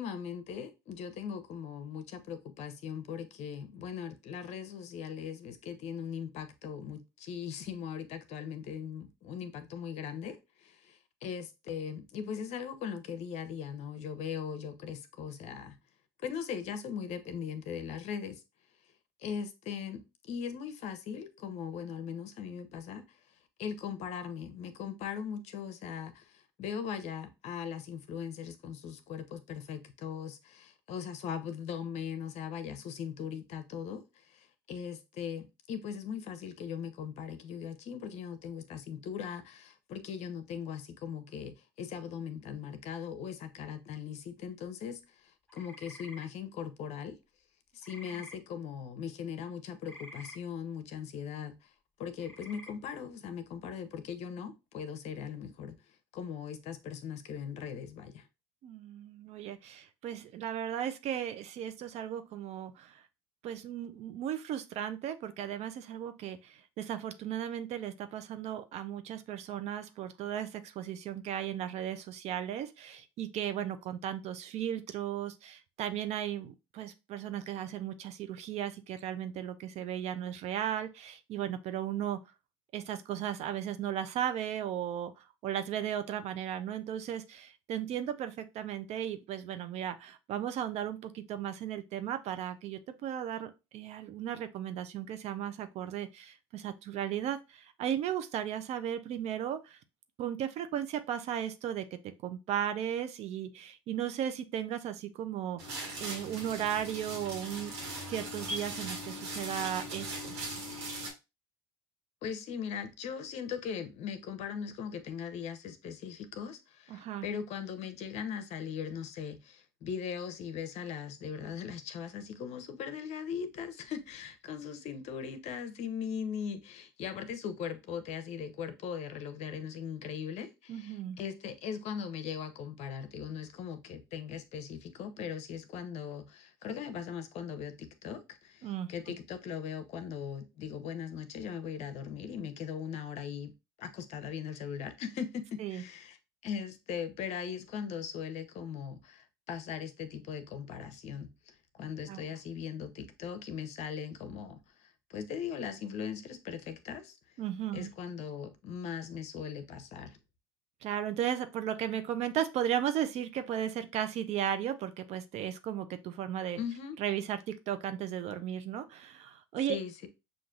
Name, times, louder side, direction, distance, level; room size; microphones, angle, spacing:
voice 1, 0.0-15.8 16.2-18.4 19.2-23.2 23.6-47.2 47.7-51.7 52.0-55.8 56.1-58.3 112.2-143.5 143.8-146.2 146.4-157.2 157.7-160.2 166.6-167.0 169.7-170.1, left 7 dB, 55° left, 0.7 m, -39 dB
sound 1, 45.5-46.3 47.8-48.4 49.8-50.4 52.2-52.7, left 2 dB, 5° left, 1.3 m, -49 dB
voice 2, 58.6-63.0 63.4-82.2 82.7-85.1 85.4-99.8 100.2-107.7 108.1-110.4 116.9-117.3 130.7-131.2 138.6-138.9 145.6-145.8 152.1-152.2 157.4-157.9 160.8-166.6 167.0-169.8, right 10 dB, 55° right, 0.6 m, -36 dB
sound 2, 105.6-111.1, right 1 dB, 90° right, 1.6 m, -39 dB
6.0 x 2.5 x 2.4 m
hypercardioid pair, 80°, 13 cm